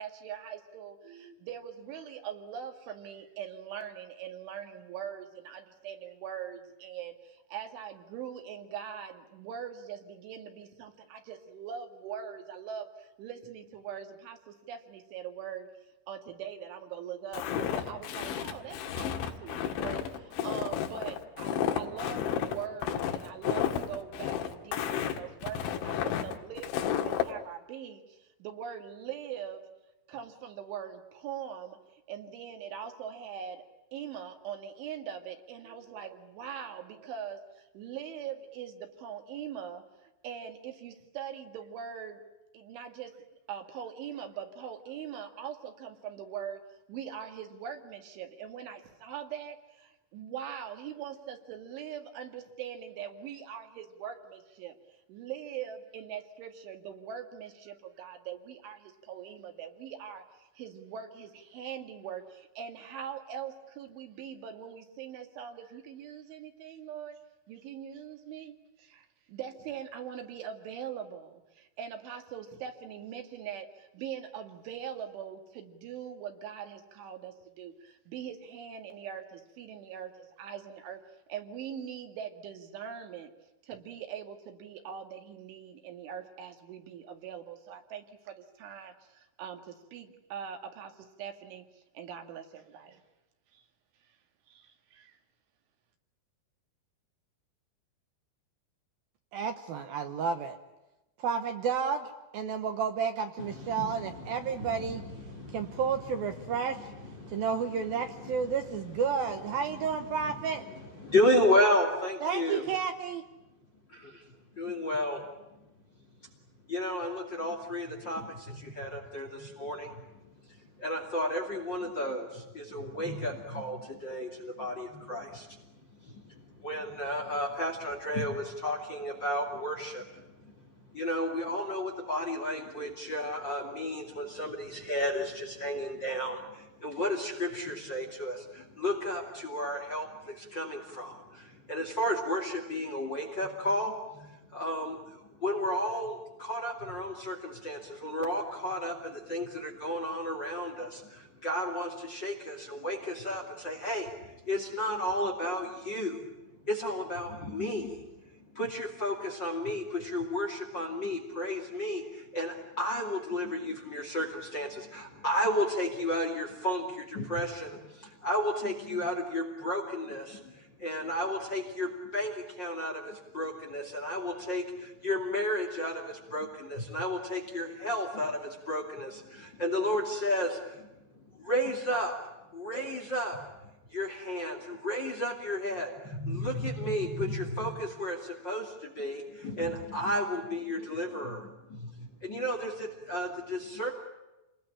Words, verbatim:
last year high school, there was really a love for me in learning and learning words and understanding words. And as I grew in God, words just began to be something. I just love words. I love listening to words. Apostle Stephanie said a word on today that I'm going to go look up. I was like, oh, that's fancy. Um, but I love words, and I love to go back and deep into those words. The live have our be. The word live comes from the word poem, and then it also had Ema on the end of it. And I was like, wow, because live is the poema. And if you study the word, not just uh, poema, but poema also comes from the word, we are his workmanship. And when I saw that, wow, he wants us to live understanding that we are his workmanship. Live in that scripture, the workmanship of God, that we are his poema, that we are his work, his handiwork. And how else could we be? But when we sing that song, if you can use anything, Lord, you can use me. That's saying I want to be available. And Apostle Stephanie mentioned that being available to do what God has called us to do. Be his hand in the earth, his feet in the earth, his eyes in the earth. And we need that discernment to be able to be all that he needs in the earth as we be available. So I thank you for this time um, to speak, uh, Apostle Stephanie, and God bless everybody. Excellent. I love it. Prophet Doug, and then we'll go back up to Michelle. And if everybody can pull to refresh to know who you're next to, this is good. How you doing, Prophet? Doing well, thank, thank you. Thank you, Kathy. Doing well. You know, I looked at all three of the topics that you had up there this morning, and I thought every one of those is a wake-up call today to the body of Christ. When uh, uh, Pastor Andrea was talking about worship, you know, we all know what the body language uh, uh, means when somebody's head is just hanging down. And what does Scripture say to us? Look up to our help that's coming from. And as far as worship being a wake-up call, um, when we're all caught up in our own circumstances, when we're all caught up in the things that are going on around us, God wants to shake us and wake us up and say, hey, it's not all about you. It's all about me. Put your focus on me. Put your worship on me. Praise me. And I will deliver you from your circumstances. I will take you out of your funk, your depression. I will take you out of your brokenness. And I will take your bank account out of its brokenness. And I will take your marriage out of its brokenness. And I will take your health out of its brokenness. And the Lord says, raise up, raise up your hands, raise up your head, look at me, put your focus where it's supposed to be, and I will be your deliverer. And you know, there's the, uh, the discernment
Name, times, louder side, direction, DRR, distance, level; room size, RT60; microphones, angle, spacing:
voice 1, 0.0-15.7 16.1-29.7 30.1-42.2 42.5-54.8 55.1-67.2 67.5-81.0 81.3-83.3 83.6-93.0 93.5-93.7 94.1-94.2 94.5-95.2, right 8 dB, 90° right, 5 dB, 4.6 m, -42 dB
Walk footsteps, 17.3-27.3, left 9 dB, 85° left, 3.9 m, -32 dB
voice 2, 99.3-100.6 101.2-105.0 105.5-106.9 107.3-110.6 112.2-113.2, right 6 dB, 70° right, 8 dB, 2.4 m, -31 dB
voice 3, 103.4-105.8 106.4-107.5 108.1-108.6 109.6-109.9 110.7-112.6 113.9-114.2 114.5-115.3 116.7-120.0 120.8-125.6 126.0-130.5 130.9-156.3 156.6-158.0 158.4-180.9 181.4-182.2 182.5-183.4 183.9-193.9, left 1 dB, 30° left, 3 dB, 2.5 m, -33 dB
28.5 x 20.5 x 9.9 m, 1.0 s
omnidirectional pair, 5.3 m